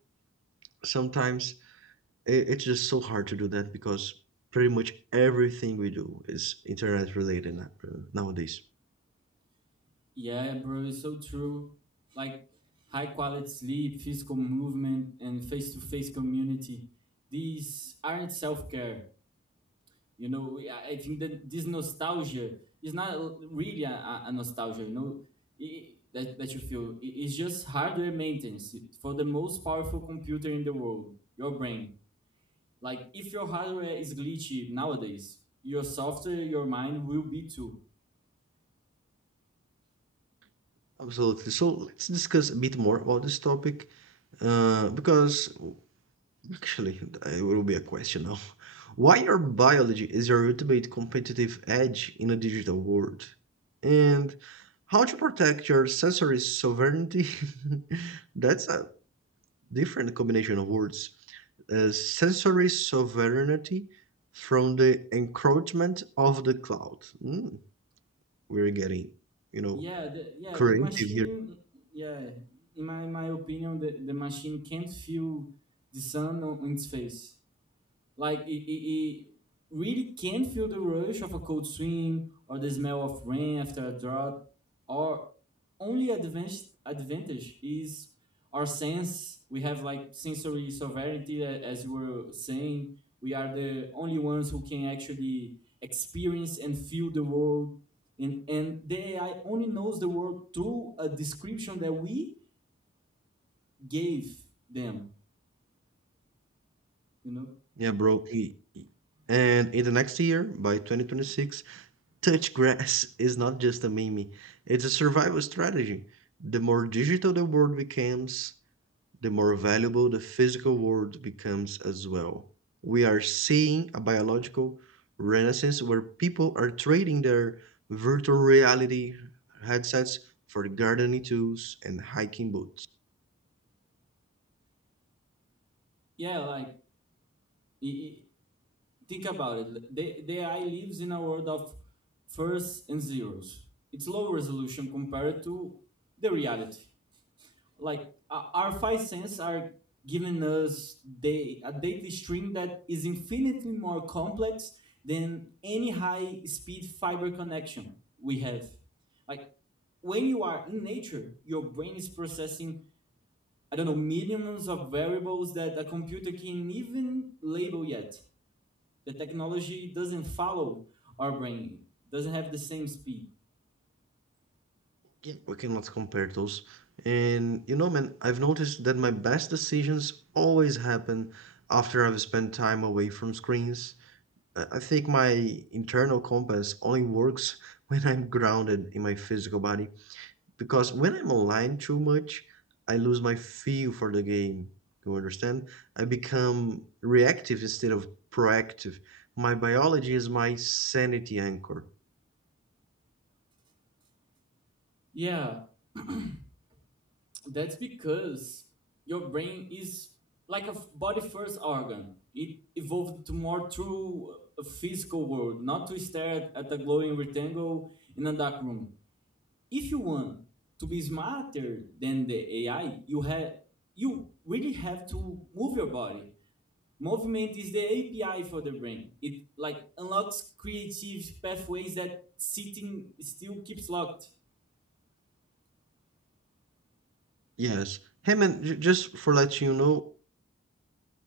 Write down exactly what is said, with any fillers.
Sometimes i- it's just so hard to do that because pretty much everything we do is internet related na- uh, nowadays. Yeah, bro, it's so true. Like high quality sleep, physical movement, and face to face community. These aren't self care. You know, I I think that this nostalgia is not really a, a a nostalgia. You know, I that that you feel I- it's just hardware maintenance for the most powerful computer in the world, your brain. Like if your hardware is glitchy nowadays, your software, your mind will be too. Absolutely. So let's discuss a bit more about this topic, uh, because actually it will be a question now. Why your biology is your ultimate competitive edge in a digital world, and how to protect your sensory sovereignty? That's a different combination of words. Uh, sensory sovereignty from the encroachment of the cloud. Mm, we're getting, you know, Yeah, the, yeah, the creative here. machine. Yeah, in my my opinion, the, the machine can't feel the sun on, on its face. Like it, it, it really can't feel the rush of a cold swim or the smell of rain after a drought. Or only advanced advantage is our sense. We have like sensory sovereignty, a- as you were saying. We are the only ones who can actually experience and feel the world. And, and the A I only knows the world through a description that we gave them, you know? Yeah, bro. E- e- And in the next year, by twenty twenty-six, touch grass is not just a meme, it's a survival strategy. The more digital the world becomes, the more valuable the physical world becomes as well. We are seeing a biological renaissance where people are trading their virtual reality headsets for gardening tools and hiking boots. Yeah, like i- think about it. The, the A I lives in a world of firsts and zeros. It's low resolution compared to the reality. Like uh, our five senses are giving us day, a data stream that is infinitely more complex than any high speed fiber connection we have. Like when you are in nature, your brain is processing, I don't know, millions of variables that a computer can even label yet. The technology doesn't follow our brain, doesn't have the same speed. Yeah, we cannot compare those. And you know, man, I've noticed that my best decisions always happen after I've spent time away from screens. I I think my internal compass only works when I'm grounded in my physical body. Because when I'm online too much, I lose my feel for the game. You understand? I become reactive instead of proactive. My biology is my sanity anchor. Yeah, that's because your brain is like a body first organ. It evolved to more through a physical world, not to stare at a glowing rectangle in a dark room. If you want to be smarter than the A I, you have you really have to move your body. Movement is the A P I for the brain. It like unlocks creative pathways that sitting still keeps locked. Yes. Hey man, j- just for letting you know,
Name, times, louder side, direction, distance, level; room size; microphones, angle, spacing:
voice 1, 0.8-1.5 2.3-4.1 4.5-8.6 41.0-43.8 44.4-45.8 46.4-53.3 53.8-54.6 54.9-58.9 59.7-61.4 61.7-63.9 64.4-67.0 67.2-67.6 68.5-69.1 69.5-69.8 70.5-71.3 107.8-108.9 109.3-111.8 112.2-116.0 116.4-118.5 119.2-122.4 122.8-124.8 125.2-127.5 127.9-129.3 129.6-130.2 130.5-132.9 175.2-176.6 177.0-183.9 184.6-190.3 190.6-192.4 192.9-194.7 195.1-198.1 198.3-199.0 199.4-201.8 237.6-238.0 238.2-240.0, right 4 dB, 90° right, 0.7 m, -26 dB
voice 2, 10.2-11.7 12.1-12.3 12.9-16.8 17.3-19.0 20.2-22.5 22.8-25.2 25.6-25.9 26.1-31.1 31.4-31.9 32.8-35.3 35.6-37.7 69.7-71.5 71.9-72.4 72.8-75.4 75.9-77.3 78.2-79.3 79.7-82.2 82.5-84.3 84.9-85.2 85.8-88.0 88.5-92.8 93.2-95.5 95.9-97.7 98.2-102.3 103.8-104.4 104.7-105.0 107.2-107.5 136.2-136.7 137.8-138.2 139.1-141.6 142.3-143.6 143.9-145.7 146.2-146.8 147.4-147.5 147.8-148.0 148.3-149.7 150.0-157.9 158.2-158.6 159.3-159.4 160.0-162.7 163.7-168.2 169.1-170.8 171.2-171.8 172.1-173.2 205.1-205.6 205.9-206.4 207.4-208.6 209.1-210.1 210.5-212.1 212.3-212.5 212.8-217.8 218.1-218.9 219.7-220.4 220.8-223.5 224.0-226.3 227.0-232.1 232.4-234.3, right 1 dB, 25° right, 2.4 m, -33 dB
17.0 x 16.0 x 2.4 m
head